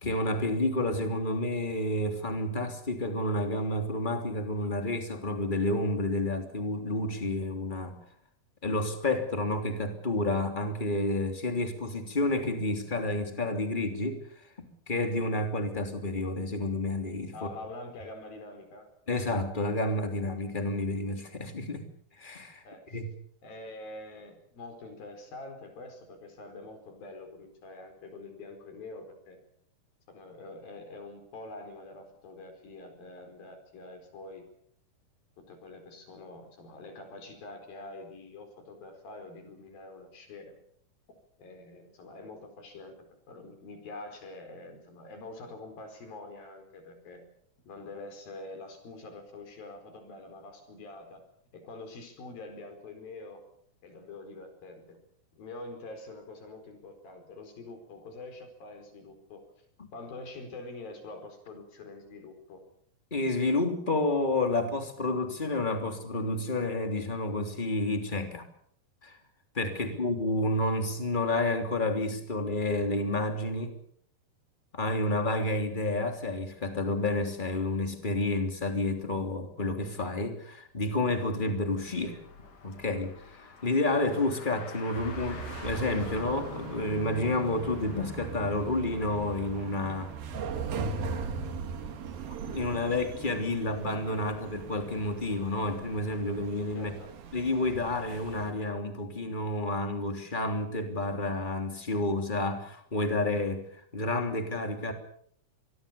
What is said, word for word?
che è una pellicola secondo me fantastica, con una gamma cromatica, con una resa proprio delle ombre, delle alte u- luci, e una- e lo spettro, no, che cattura anche sia di esposizione che di scala, in scala di grigi, che è di una qualità superiore secondo me alle Ha, ha Ilford. un'ampia gamma dinamica. Esatto, la gamma dinamica, non mi veniva il termine. Eh, E- è molto interessante questo perché sarebbe molto bello cominciare anche con il bianco e nero perché insomma, è, è un po' l'anima della fotografia per andare a tirare fuori tutte quelle che sono insomma, le capacità che hai di o fotografare o di illuminare una scena. Eh, insomma, è molto affascinante per quello. Mi, mi piace, eh, insomma, e va usato con parsimonia anche perché non deve essere la scusa per far uscire una foto bella, ma va studiata. E quando si studia il bianco e nero è davvero divertente. Il mio interesse è una cosa molto importante, lo sviluppo, cosa riesce a fare in sviluppo, quanto riesce a intervenire sulla post-produzione in sviluppo. In sviluppo la post-produzione è una post-produzione, diciamo così, cieca, perché tu non, s- non hai ancora visto le, le immagini, hai una vaga idea, se hai scattato bene, se hai un'esperienza dietro quello che fai, di come potrebbero uscire, ok? L'ideale tu scatti un, ru- un esempio, no? Eh, Immaginiamo tu debba scattare un rullino in una in una vecchia villa abbandonata per qualche motivo, no? Il primo esempio che mi viene in Certo, mente. Le gli vuoi dare un'aria un pochino angosciante, barra ansiosa, vuoi dare grande carica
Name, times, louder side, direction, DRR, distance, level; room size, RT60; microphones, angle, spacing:
voice 1, 0.0-7.9 8.6-14.2 14.6-17.5 19.1-21.8 22.2-23.1 63.1-68.4 69.0-69.2 69.5-73.7 74.7-82.2 82.6-90.1 92.5-96.9 97.3-103.6 103.9-104.9, left 2 dB, 15° left, 6 dB, 2.9 m, -30 dB
voice 2, 17.3-18.9 22.6-23.0 23.4-29.4 30.1-34.5 35.4-40.6 41.4-42.9 43.3-47.2 47.7-51.2 51.5-53.4 53.8-55.0 55.4-59.5 59.9-62.6 69.8-70.0 96.7-97.1, left 2 dB, 75° left, 6 dB, 6.3 m, -45 dB
Car, 81.5-90.0, left 5 dB, 55° left, 4.4 m, -49 dB
sound 1, 84.9-98.5, right 5 dB, 75° right, 3.9 m, -39 dB
25.0 x 21.5 x 7.0 m, 0.65 s
omnidirectional pair, 4.2 m